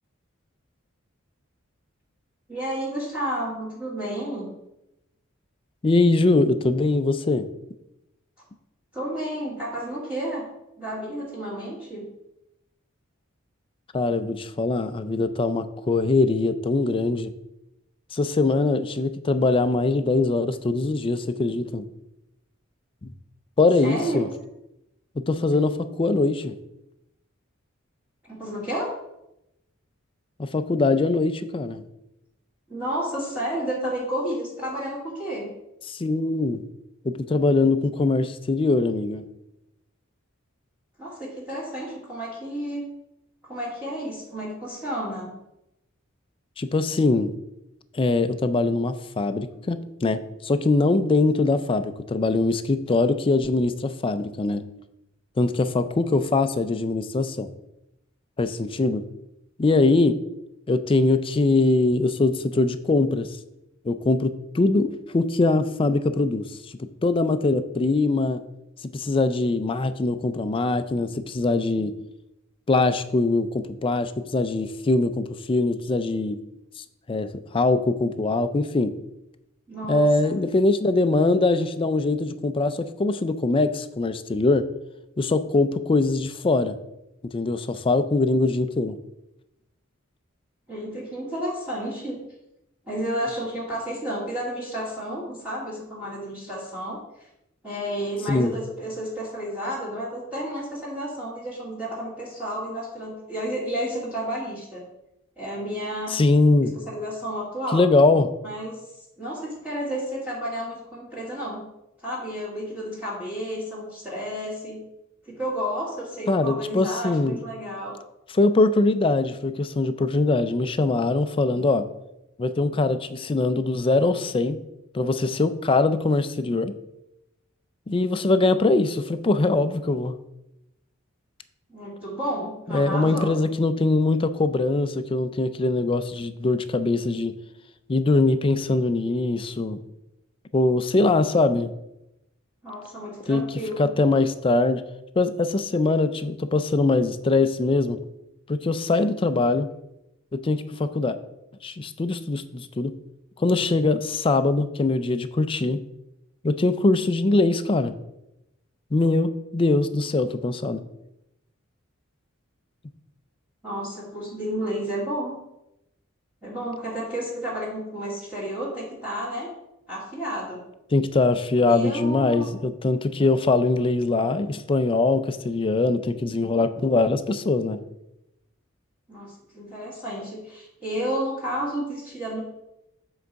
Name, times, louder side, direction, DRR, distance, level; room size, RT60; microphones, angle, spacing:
voice 1, 2.5-4.5 8.9-10.4 10.8-12.1 23.8-24.2 28.3-28.9 32.7-35.5 41.0-42.8 43.4-45.3 79.7-80.4 90.7-92.2 92.9-97.0 97.6-104.8 105.4-106.1 106.9-107.9 108.4-108.7 109.2-111.6 112.0-114.8 115.3-118.0 131.7-133.3 142.6-143.9 163.6-165.4 166.4-169.5 169.9-170.6 171.7-172.5 179.1-182.4, equal, 5° right, -10 dB, 1.9 m, -31 dB
voice 2, 5.8-7.4 13.9-17.3 18.1-21.9 23.6-24.3 25.2-26.5 30.4-31.8 35.9-36.6 37.0-39.3 46.6-47.3 47.9-54.6 55.4-57.5 58.4-59.0 59.6-60.2 60.7-63.3 63.8-68.4 68.8-71.9 72.7-76.4 76.8-78.9 79.9-84.7 85.2-86.8 87.2-89.0 98.3-98.6 106.1-106.8 107.7-108.3 116.3-117.4 118.3-121.9 122.4-124.6 124.9-126.7 127.9-130.2 132.7-137.3 137.9-139.8 140.5-141.7 143.3-143.4 143.8-144.8 145.2-148.0 148.5-149.7 150.3-151.1 151.6-152.9 153.4-155.8 156.4-157.9 158.9-160.8 170.9-177.8, left 3 dB, 25° left, 11 dB, 0.4 m, -22 dB
7.5 x 4.0 x 4.6 m, 0.88 s
head